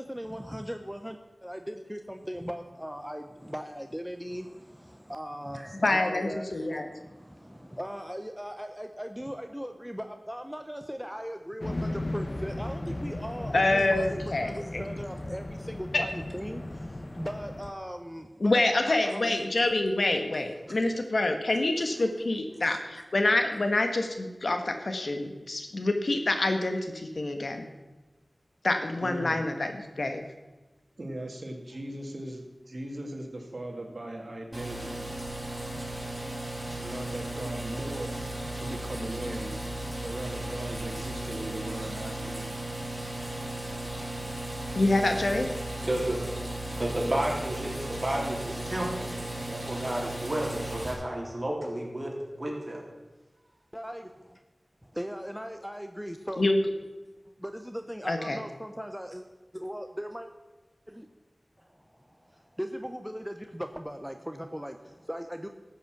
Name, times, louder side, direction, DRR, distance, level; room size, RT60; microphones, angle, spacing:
voice 1, 0.0-19.4 20.2-20.9 22.0-22.1 22.6-23.0 53.7-54.4 54.8-56.5 57.4-59.2 59.5-60.3 60.9-61.1 61.6-65.5, equal, ahead, 5 dB, 0.8 m, -39 dB
voice 2, 5.8-6.9 13.5-14.8 15.9-16.0 18.4-27.7 28.6-30.2 44.7-45.5 56.4-56.6 58.1-58.4, left 2 dB, 80° left, 6 dB, 1.4 m, -27 dB
sound 1, 11.6-17.7, left 1 dB, 45° left, 0.9 m, -36 dB
voice 3, 29.0-29.4 31.0-35.1 36.7-39.5 40.0-42.5, right 1 dB, 65° right, 3 dB, 1.9 m, -39 dB
sound 2, 34.5-50.9, right 1 dB, 20° right, 5.0 m, -36 dB
voice 4, 45.8-46.2 46.7-49.1 49.5-52.8, right 1 dB, 40° right, -2 dB, 3.6 m, -31 dB
13.5 x 8.0 x 6.0 m, 1.1 s
wide cardioid pair, 60°, 0 cm